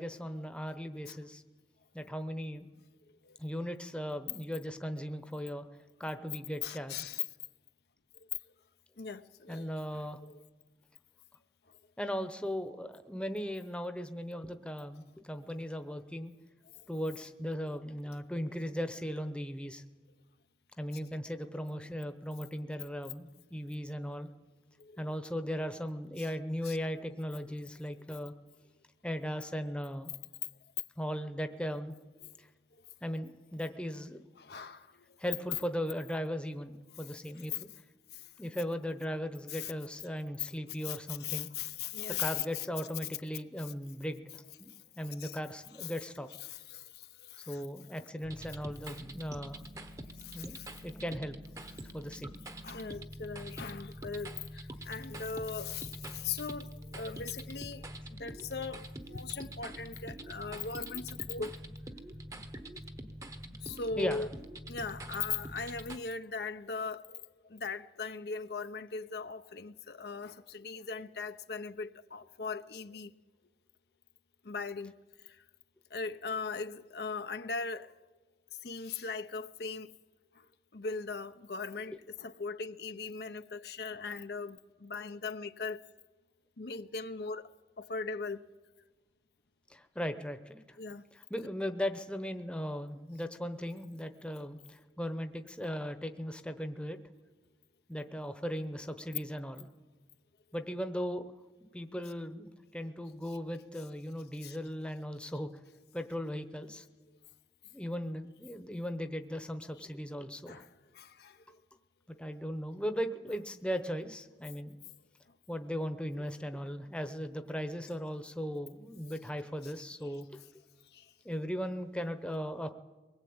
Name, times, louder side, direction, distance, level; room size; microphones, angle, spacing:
voice 1, 0.0-1.4 1.9-2.7 3.4-5.7 6.0-7.1 9.5-10.2 12.0-16.3 16.9-19.8 20.8-24.3 25.0-28.3 29.0-30.1 31.0-32.0 32.4-32.5 33.0-34.2 35.2-37.7 38.4-41.5 42.1-46.3 47.5-49.6 50.3-51.4 51.9-52.4 64.0-64.2 81.9-82.0 89.7-90.8 91.1-97.0 97.9-99.7 100.5-101.2 101.7-105.5 105.9-106.9 107.6-110.6 112.2-114.8 115.5-120.4 121.2-122.7, equal, 5° left, 1.0 m, -38 dB
voice 2, 6.6-7.2 9.0-10.4 16.7-16.8 24.8-25.0 26.2-26.3 26.6-26.8 32.2-32.3 34.4-35.2 37.5-37.6 38.1-38.3 39.5-39.7 40.8-42.6 44.7-44.8 45.2-45.4 45.8-45.9 46.4-47.6 50.2-50.7 52.6-61.6 63.6-64.3 64.7-73.1 74.4-74.9 75.2-75.4 75.9-77.9 78.6-79.9 80.7-85.8 86.6-87.5 87.8-88.4 90.8-91.0 104.4-104.6 110.5-110.7 110.9-111.4 119.1-119.2 119.6-119.7 120.0-120.2 120.9-121.1, left 5 dB, 60° left, 0.7 m, -39 dB
sound 1, 48.2-66.0, right 1 dB, 20° right, 1.0 m, -45 dB
23.5 x 19.0 x 8.7 m
head